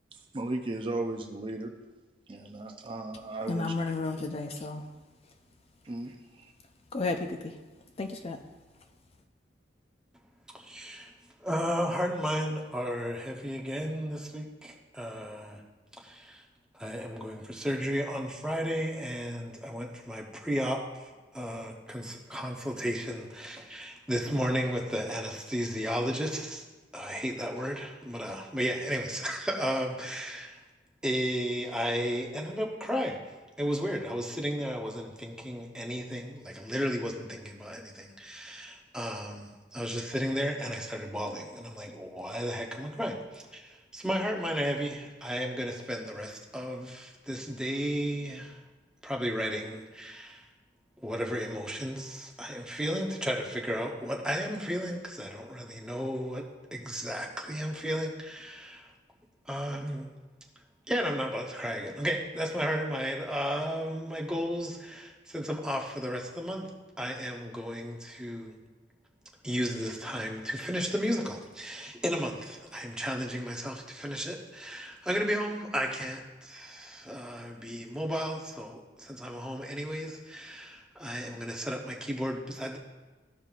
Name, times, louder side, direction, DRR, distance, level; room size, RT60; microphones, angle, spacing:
voice 1, 0.3-1.7 2.3-3.7 5.8-6.5, right 2 dB, 25° right, 4 dB, 0.4 m, -35 dB
voice 2, 3.5-4.8 6.9-7.5 8.0-8.4, left 3 dB, 35° left, 6 dB, 0.4 m, -32 dB
voice 3, 10.5-11.1 11.4-15.6 16.0-16.4 16.7-26.6 26.9-30.6 31.0-33.2 33.6-48.6 49.0-50.5 51.0-56.4 56.7-58.9 59.5-60.1 60.9-66.7 67.0-68.6 69.4-82.8, equal, 5° right, -1 dB, 0.8 m, -34 dB
13.5 x 5.3 x 2.4 m, 1.2 s
head